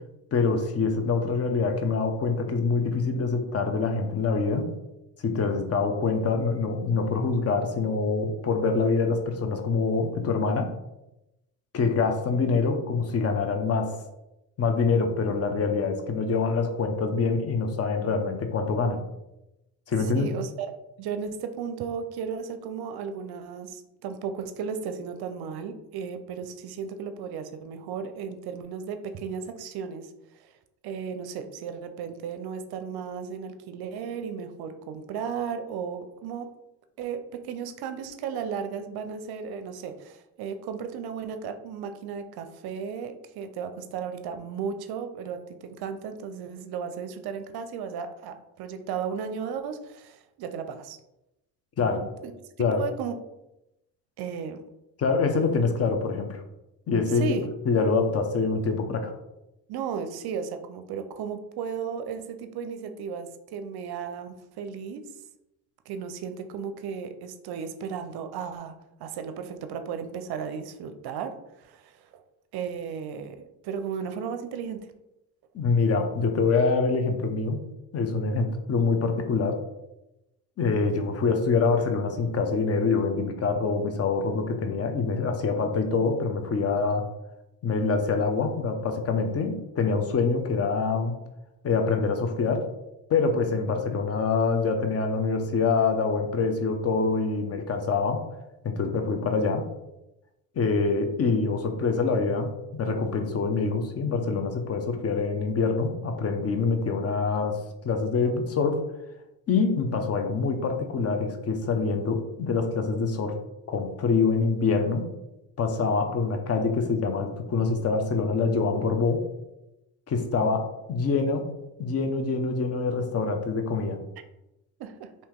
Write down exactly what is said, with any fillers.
Pero sí, esa es la otra realidad que me he dado cuenta que es muy difícil de aceptar de la gente en la vida. Si te has dado cuenta, no, no, no por juzgar, sino por ver la vida de las personas como de tu hermana, que gastan dinero como si ganaran más, más dinero, pero la realidad es que no llevan las cuentas bien y no saben realmente cuánto ganan. ¿Sí me entiendes? Sí, o sea, yo en este punto quiero hacer como algunas, tampoco es que lo esté haciendo tan mal, eh, pero sí siento que lo podría hacer mejor en términos de pequeñas acciones. Eh, no sé, si de repente no estar más en alquiler y mejor comprar o como eh, pequeños cambios que a la larga van a ser, eh, no sé, eh, cómprate una buena ca- máquina de café que te va a costar ahorita mucho, pero a ti te encanta, entonces lo vas a disfrutar en casa y vas a, a proyectado a un año o dos, ya te la pagas. Claro, Ese tipo de claro, como, eh, claro, ese lo tienes claro, por ejemplo. Y ese yo creo sí. que ya lo adaptaste de un tiempo para acá. No, sí, o sea, como, pero ¿cómo puedo ese tipo de iniciativas que me hagan feliz, que no siente como que estoy esperando a hacerlo perfecto para poder empezar a disfrutar, eh, pero como de una forma más inteligente? Mira, yo te voy a dar el ejemplo mío. Es un ejemplo muy particular. Eh, yo me fui a estudiar a Barcelona sin casi dinero. Yo vendí mi carro, mis ahorros, lo que tenía y me hacía falta y todo, pero me fui a, me lancé al agua, ba- básicamente. Tenía un sueño que era eh, aprender a surfear, pero pues en Barcelona ya tenía la universidad a buen precio, todo y me alcanzaba. Entonces me fui para allá. Eh, y oh sorpresa, la vida me recompensó y me dijo, sí, en Barcelona se puede surfear en invierno. Aprendí, me metí a unas clases de surf y me pasó algo muy particular, es que saliendo de las clases de surf con frío en invierno, pasaba por una calle que se llama, tú conociste Barcelona, la Joan Borbó, que estaba lleno, lleno, lleno, lleno de restaurantes de comida.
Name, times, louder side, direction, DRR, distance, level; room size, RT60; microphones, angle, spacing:
voice 1, 0.3-4.7 5.2-10.7 11.7-13.9 14.6-19.0 19.9-20.3 51.8-52.0 52.6-52.8 55.0-56.4 56.9-57.3 57.7-59.1 75.5-77.6 77.9-79.6 80.6-87.1 87.6-91.2 91.6-92.7 93.1-98.2 98.6-99.6 100.6-108.8 109.5-113.4 113.7-115.1 115.6-119.3 120.1-120.6 120.9-121.5 121.8-124.0, left 4 dB, 30° left, 6 dB, 0.6 m, -25 dB
voice 2, 20.0-30.1 30.4-30.5 30.8-36.5 37.0-51.0 52.2-52.3 52.6-53.1 54.2-54.6 57.1-57.5 59.7-65.0 65.9-68.7 69.0-72.2 72.5-74.8 120.4-120.6 124.8-125.1, right 6 dB, 55° right, 8 dB, 0.5 m, -35 dB
2.9 x 2.7 x 3.5 m, 0.91 s
supercardioid pair, 80°, 46 cm